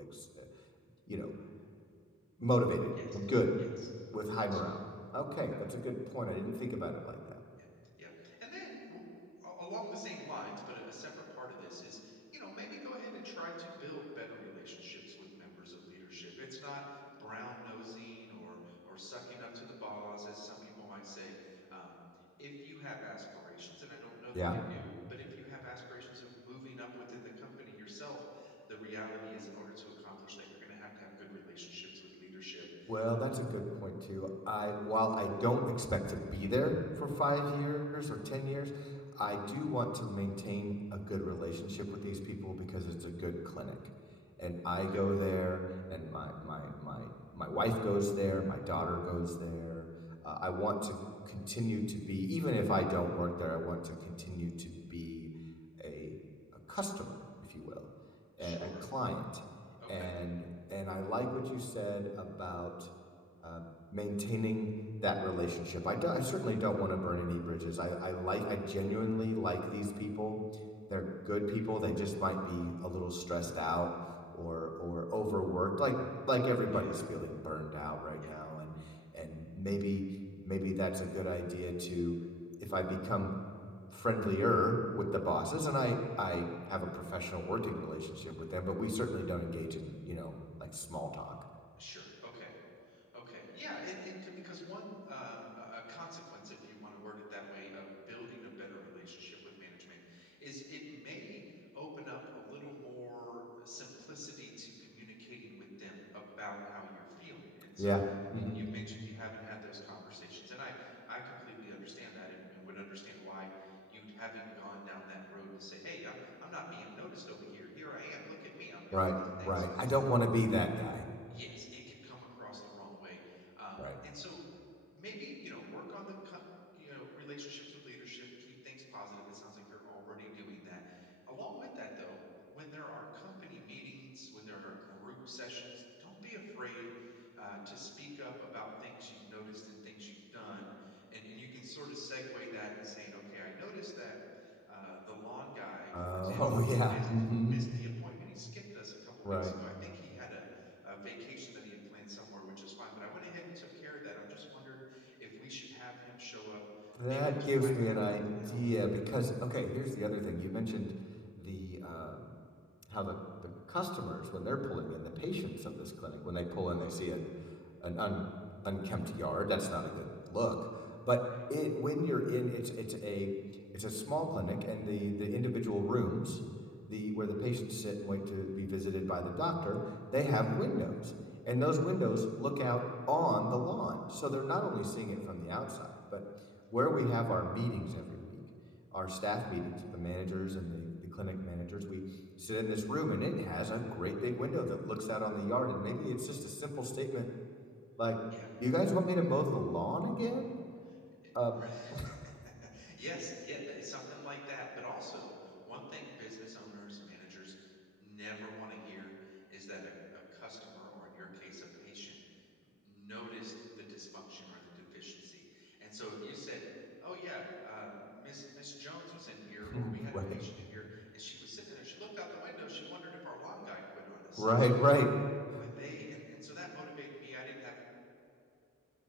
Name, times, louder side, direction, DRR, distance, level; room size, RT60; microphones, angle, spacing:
voice 1, 0.1-0.5 1.1-1.3 2.4-3.6 4.1-4.8 5.1-7.2 24.3-24.6 32.9-43.7 44.4-45.6 45.9-49.9 50.2-50.9 51.3-55.3 55.8-56.2 56.7-57.1 57.5-57.8 58.4-59.2 59.9-60.4 60.7-62.9 63.4-64.7 65.0-70.4 70.9-80.0 80.4-82.2 82.6-83.3 83.9-90.3 90.6-91.4 107.8-108.0 108.3-108.6 118.9-119.2 119.4-121.1 123.8-123.9 145.9-147.6 149.2-149.5 157.0-160.9 161.4-162.2 162.9-168.2 168.6-173.4 173.7-176.4 176.9-181.1 181.5-186.2 186.7-188.4 188.9-197.3 198.0-198.2 198.6-200.6 201.3-201.6 201.9-202.2 219.6-220.2 224.3-225.1 225.5-225.6, equal, 25° left, 3 dB, 2.5 m, -35 dB
voice 2, 4.4-4.8 5.5-5.6 7.6-7.7 8.0-33.5 35.1-35.3 44.9-45.0 58.4-58.9 59.8-60.1 76.7-77.1 78.2-78.4 78.8-79.0 91.8-92.6 92.8-108.0 108.3-119.5 119.8-119.9 121.3-124.6 124.9-126.4 126.7-132.2 132.5-147.1 147.5-157.3 157.6-158.6 166.8-167.0 171.2-171.4 198.3-198.5 200.9-202.2 202.6-212.5 212.8-224.8 225.5-227.8, left 1 dB, 80° left, -1 dB, 6.3 m, -48 dB
21.0 x 20.5 x 7.0 m, 2.6 s
head